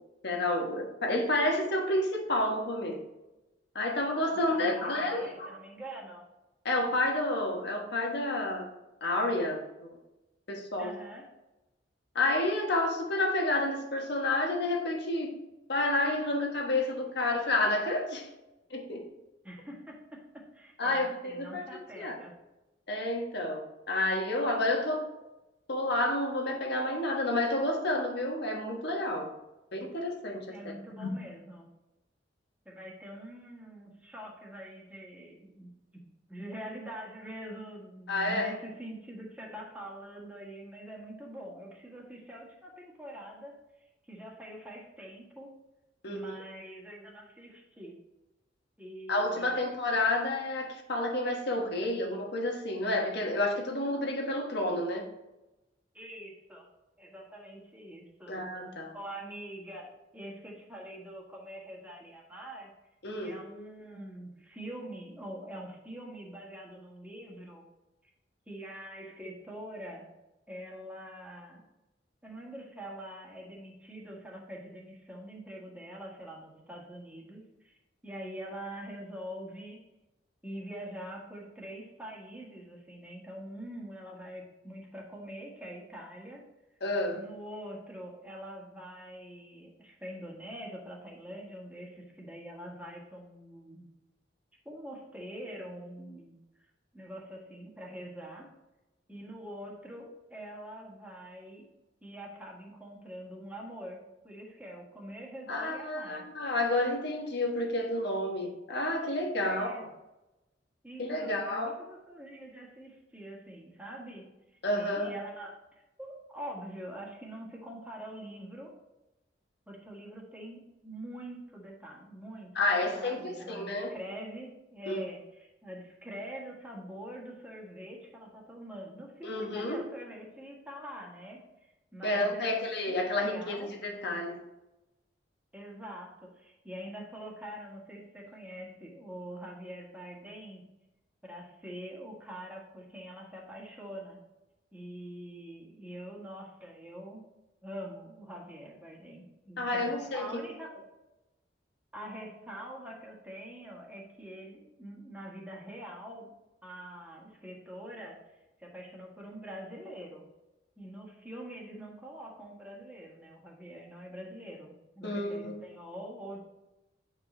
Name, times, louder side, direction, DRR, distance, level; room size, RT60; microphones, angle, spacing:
voice 1, 0.2-3.0 3.7-5.5 6.6-8.6 9.0-9.9 10.5-10.9 12.1-15.3 15.7-18.3 18.7-19.0 20.8-21.6 22.0-22.1 22.9-25.1 25.7-29.3 29.7-30.4 31.0-31.1 38.1-38.5 46.0-46.3 49.1-55.1 58.3-58.9 63.0-63.4 86.8-87.2 105.5-109.7 111.0-111.7 114.6-115.1 122.5-123.9 124.9-125.0 129.2-129.8 132.0-134.4 149.6-150.3 165.0-165.5, left 1 dB, 60° left, 1 dB, 1.3 m, -30 dB
voice 2, 4.3-6.2 10.8-11.3 19.4-22.3 30.5-31.7 32.6-35.7 36.3-43.5 44.1-45.5 46.0-48.0 48.8-49.6 55.9-56.7 57.0-58.3 58.9-62.7 63.2-67.7 68.5-70.0 70.5-71.6 72.2-77.7 78.0-79.8 80.4-86.4 87.1-93.8 94.6-96.4 96.9-98.5 99.1-101.7 102.0-104.0 104.2-106.2 109.4-109.9 110.8-114.2 114.5-118.7 119.7-122.5 123.0-131.4 131.9-133.7 135.5-140.6 141.2-144.2 144.7-147.2 147.6-150.7 151.9-156.3 156.6-158.2 158.6-160.2 160.8-166.4, right 1 dB, 10° right, -2 dB, 1.6 m, -44 dB
8.4 x 4.9 x 3.4 m, 0.99 s
head